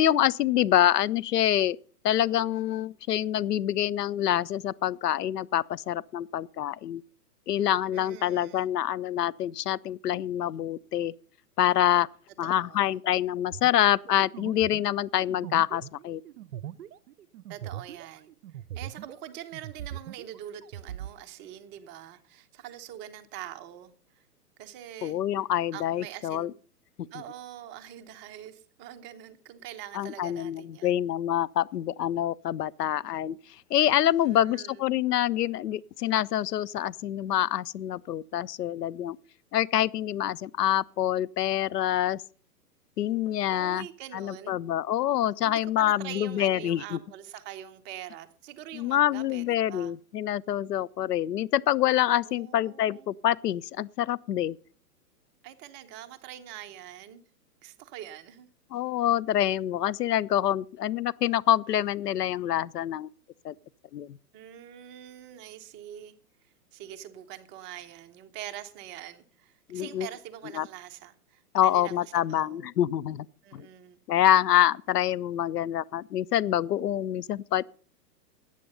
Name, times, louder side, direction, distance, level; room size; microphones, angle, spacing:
voice 1, 0.0-1.8 2.0-7.0 7.5-11.1 11.6-12.1 12.4-16.2 25.0-26.5 29.9-33.4 33.7-39.2 39.5-42.2 43.0-43.9 44.1-47.0 48.7-54.6 58.7-63.1 63.4-63.5 63.9-64.2 69.7-70.1 70.6-70.7 71.5-73.3 73.5-73.6 74.1-77.6, left 12 dB, 75° left, 0.6 m, -26 dB
voice 2, 7.9-8.7 12.4-13.0 17.5-24.3 24.6-25.2 25.7-26.6 27.1-31.0 34.2-34.8 43.5-44.6 45.4-49.9 52.2-53.1 55.4-57.2 57.6-58.5 64.3-66.1 66.4-72.7 73.4-74.0, right 11 dB, 25° right, 0.9 m, -44 dB
Wobble Loop II, 13.5-19.3 19.5-21.1, right 11 dB, 70° right, 0.7 m, -41 dB
14.0 x 9.2 x 5.5 m
hypercardioid pair, 130°, 48 cm